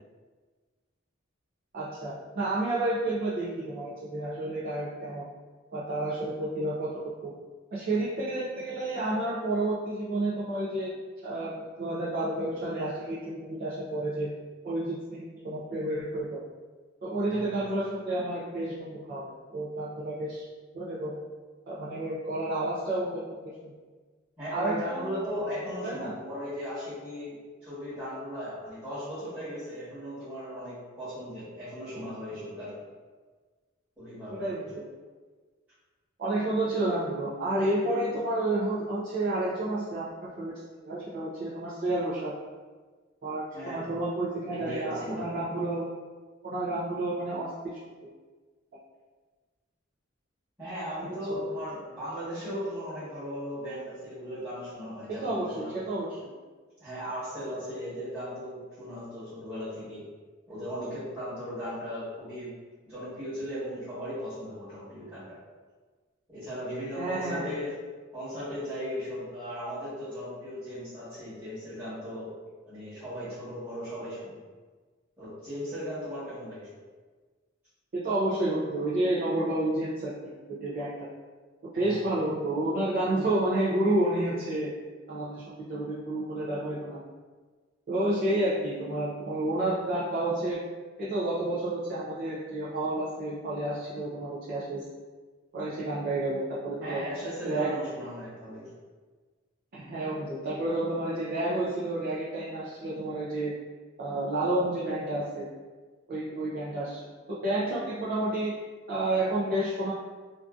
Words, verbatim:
আচ্ছা, না আমি আবার একটু এগুলো দেখি, তোমার হচ্ছে যে আসলে গায়ক কেমন বা তারা আসলে প্রতিভা কতটুকু। আর সেদিক থেকে দেখতে গেলে আমার পরবর্তী জীবনে তোমার ওই যে আহ দু হাজার বারো তেরো সালে আশিকি টু মুভিটা আসার পরে যে অরিজিৎ সিং তোমার ফেভারিট হইলো, তো অরিজিতের গানগুলো শুনতে আমার বেশ বন্ধু ভালো লাগে। ওর গানগুলো বেশ সুন্দর এবং আহ, মানে ওর গলার আওয়াজটাও অত্যন্ত সুন্দর। হ্যাঁ, আর ওই একজন, গানগুলো তো এখনো তাই শুনি। না? ওর এই যে আশিকি ছবির গানগুলা মানে দশ বছর হয়ে গেছে, এখনো তোমার অনেক পছন্দের, এখনো শোনা হয় এইসব গান। খুবই ভালো সেটাই লাগে। বন্ধু, অনেক সুন্দর ছিল গানগুলো। আর এরপরে তোমার হ- হচ্ছে আরেকজন আছে আমার ফেভারিট সিঙ্গার, সেটা হচ্ছে তোমার শ্রেয়া ঘোষাল। আর হ্যাঁ, শোনা সৌভাগ্য হয়েছে কিনা জানি ইন্ডিয়ান না, সিঙ্গার। ওনার গানগুলো ওনার গানগুলো মানে অস্থির সুন্দর। হ্যাঁ, আমি তো বুঝছো, তোমার বাংলাদেশেও তোমার অনেক ভালো ভালো ব্যান্ড আছে, এগুলোর গানও শোনা হয়, সে তো যেমন অবশ্যই, তোমার সে তো অবশ্যই। হ্যাঁ আর্টসেল আছে, এদের গান তো শোনা হতো ছোটবেলা থেকেই। ওদের অনিকেত প্রান্তর গানটা খুবই জনপ্রিয় ছিল এবং সবারই পছন্দ মোটামুটি ওই গানটা। এছাড়া বিভিন্ন হ্যাঁ হ্যাঁ কনসার্টে কনসার্টে যাই ওইসব। আর আমাদের তো জনপ্রিয় জেমস আছে, জেমসের গান তো মানে সবাই ছোট বড় সবাই শুনে। তো জেমসের গান তোমার কেমন লাগে? সে তো অবশ্যই বন্ধু, ওই যে নগর বাউল জেমস আর কি, ওই যে ব্যান্ডটা তো বেশ হ্যাঁ, ভালো বন্ধু। ওনার গান তো মানে গুরু, উনি হচ্ছে আমাদের সঙ্গীত জগতের গুরু বলে ডাকা হইতো না। তো সেই আর কি তোমার ও- ওনার গান বা হচ্ছে এই তো গত বছর হচ্ছে আমাদের যে হল আছে ওই হলে আসছিল তোমার হচ্ছে অ্যাশেজ, ওরা এসে গান গাই গেল। তারপরে হ্যাঁ ধরো অ্যাশেজ এর র্যাগ, গানও শোনা হয় ভালোই। হ্যাঁ বন্ধু, তারপরে ধরো তোমার এই যে র্যাগ হয়েছিল, র্যাগের টাইমে আসছিল তোমার ওই যে আহ, লালন যে ব্যান্ডটা আছে, ওই ওই ব্যান্ডটা আসছিল। তো ব্যান্ড সঙ্গীত মোটামুটি আহ, এখন বেশ শোনা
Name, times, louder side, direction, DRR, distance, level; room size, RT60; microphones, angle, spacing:
voice 1, 1.7-5.2 5.7-7.3 7.7-10.9 11.2-14.3 14.6-16.4 17.0-20.4 20.7-21.2 21.7-23.7 24.5-25.1 25.8-26.1 34.4-34.7 36.2-40.5 40.8-42.4 43.2-45.9 46.4-48.1 55.1-56.3 67.0-67.4 77.9-80.9 81.8-84.7 85.1-87.0 87.9-90.6 91.0-94.9 95.5-97.0 97.4-97.7 99.7-103.5 104.0-105.5 106.1-107.1 107.4-108.5 108.9-109.9, right 1 dB, 50° right, -8 dB, 0.4 m, -30 dB
voice 2, 17.2-17.5 24.4-27.4 27.6-32.7 34.0-34.5 43.5-44.0 44.5-45.3 50.6-55.7 56.8-60.1 60.5-62.5 62.8-65.4 66.3-67.7 68.1-72.3 72.7-74.4 75.2-76.7 81.7-82.0 96.8-98.7, equal, 10° right, -17 dB, 1.2 m, -37 dB
2.6 x 2.4 x 2.3 m, 1.4 s
head